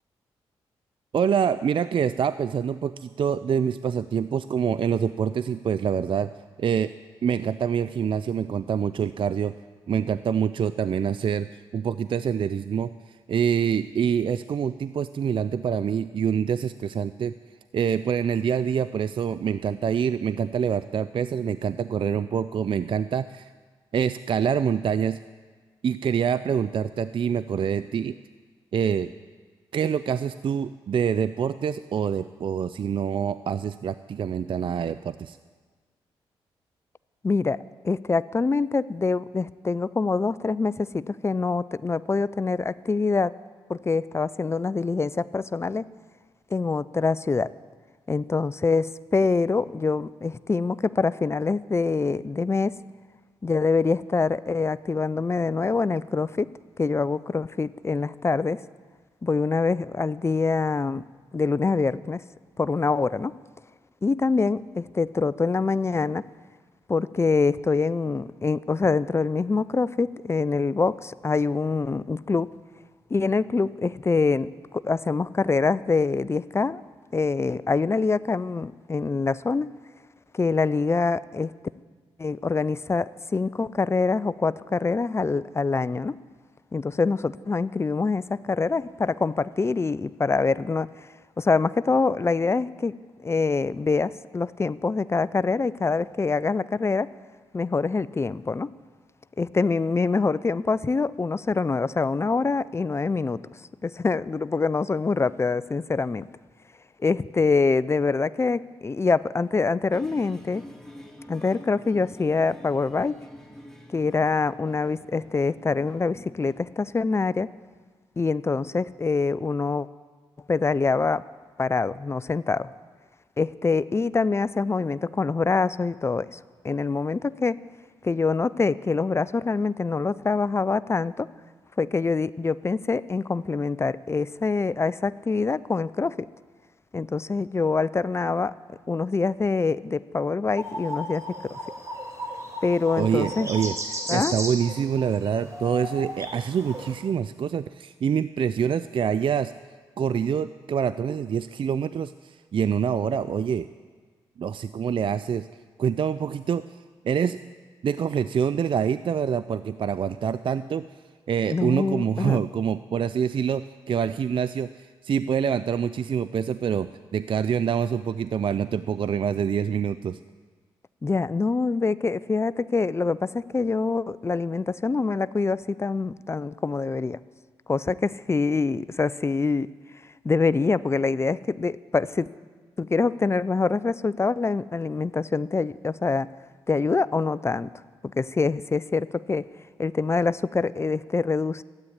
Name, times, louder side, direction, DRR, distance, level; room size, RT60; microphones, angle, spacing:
voice 1, 1.1-6.3 6.6-6.9 7.2-9.5 9.9-12.9 13.3-17.3 17.7-23.5 23.9-25.2 25.8-28.2 28.7-29.1 29.7-35.4 143.0-149.5 150.0-153.7 154.4-155.5 155.8-156.6 157.0-157.4 157.8-160.8 161.3-170.2, right 7 dB, 55° right, 14 dB, 0.4 m, -26 dB
voice 2, 37.2-37.6 37.8-43.3 43.7-45.8 46.5-47.5 48.1-52.7 53.4-56.5 56.8-58.6 59.2-61.0 61.3-62.2 62.6-63.3 64.0-66.2 66.9-72.5 73.1-74.5 74.8-76.8 77.1-79.7 80.3-81.5 82.2-86.2 86.7-90.9 91.4-92.9 93.2-97.1 97.5-98.7 99.4-103.4 103.8-106.3 107.0-110.6 111.3-113.2 113.9-117.5 118.2-119.9 120.5-121.2 121.6-122.7 123.4-126.4 126.6-127.6 128.0-131.3 131.8-136.2 136.9-138.5 138.9-141.6 142.6-143.5 144.1-144.4 161.5-162.4 171.0-177.2 177.7-179.7 180.2-182.3 182.8-186.3 186.7-187.7 188.2-189.4 189.8-191.6, left 4 dB, 25° left, 17 dB, 0.5 m, -25 dB
sound 1, 109.9-116.6, equal, 5° left, 2.3 m, -46 dB
sound 2, 140.6-146.9, equal, 30° right, 3.9 m, -35 dB
13.0 x 8.6 x 9.7 m, 1.5 s
supercardioid pair, 55°, 11 cm